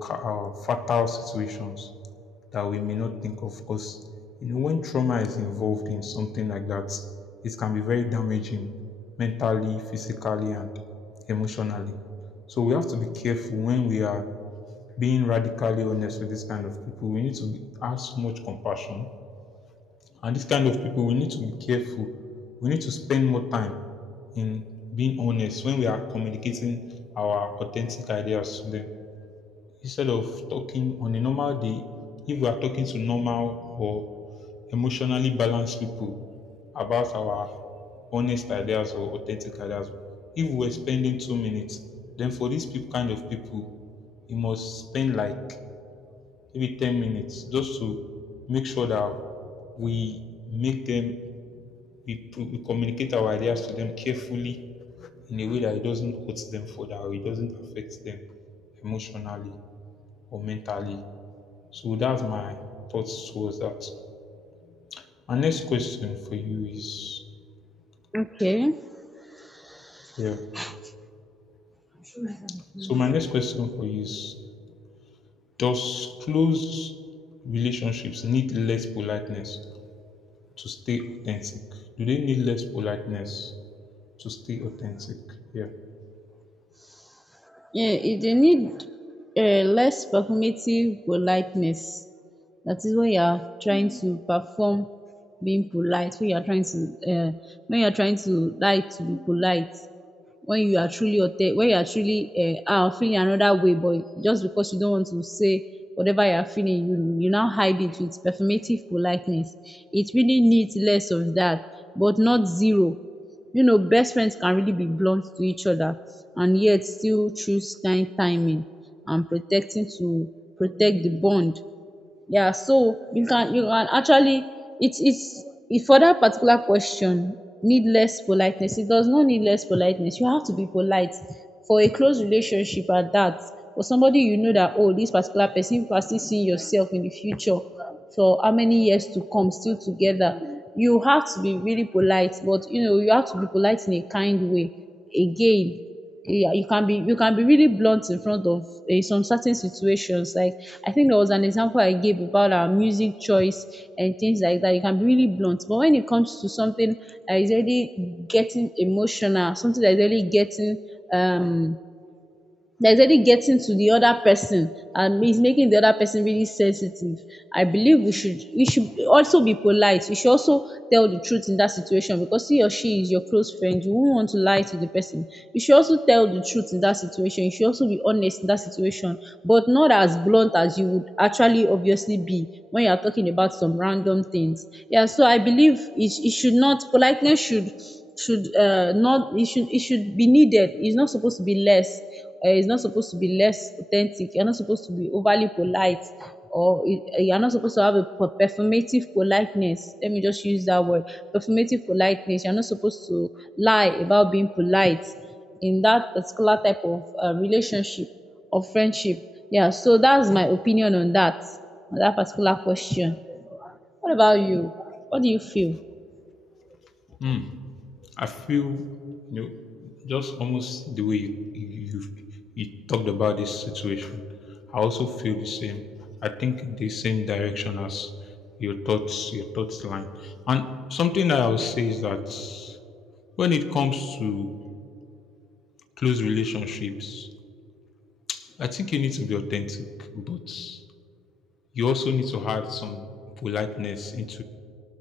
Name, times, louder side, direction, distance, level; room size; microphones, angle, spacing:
voice 1, 0.0-1.9 2.5-4.0 4.4-7.1 7.4-8.8 9.2-10.7 11.3-12.0 12.5-14.3 15.0-19.1 20.2-22.1 22.6-23.8 24.3-24.6 24.9-28.9 29.8-31.9 32.3-34.1 34.7-36.2 36.7-37.6 38.1-39.9 40.4-43.7 44.3-45.4 46.5-48.0 48.5-49.2 49.8-50.2 50.5-51.2 52.1-54.6 55.0-58.2 58.8-59.6 60.3-61.1 61.7-62.6 62.9-63.9 64.9-67.2 70.2-70.5 72.5-74.4 75.6-76.9 77.4-79.6 80.6-83.5 84.2-85.2 85.5-85.7 217.2-217.6 218.2-218.9 219.3-222.1 222.6-224.2 224.7-225.9 226.2-228.1 228.6-232.8 233.4-234.5 236.0-237.3 238.3-239.9 240.1-240.8 241.7-243.1 243.4-244.4, left 6 dB, 45° left, 1.0 m, -28 dB
voice 2, 68.1-68.8 69.4-70.2 70.5-70.7 72.2-72.9 87.7-88.9 89.4-92.0 92.7-94.9 95.4-97.4 97.7-99.7 100.5-105.6 106.0-111.6 112.0-113.0 113.5-116.0 116.4-118.7 119.1-120.3 120.6-121.6 122.3-124.4 124.8-127.4 127.6-131.1 131.7-133.4 133.8-144.7 145.1-145.8 146.2-157.0 157.3-160.8 161.1-161.8 162.8-182.5 182.7-203.3 203.6-205.1 205.6-208.1 208.5-209.2 209.5-211.4 211.9-213.7 214.0-214.7 215.1-215.8, equal, ahead, 0.3 m, -21 dB
25.0 x 12.0 x 3.2 m
figure-of-eight pair, 60°, 0 cm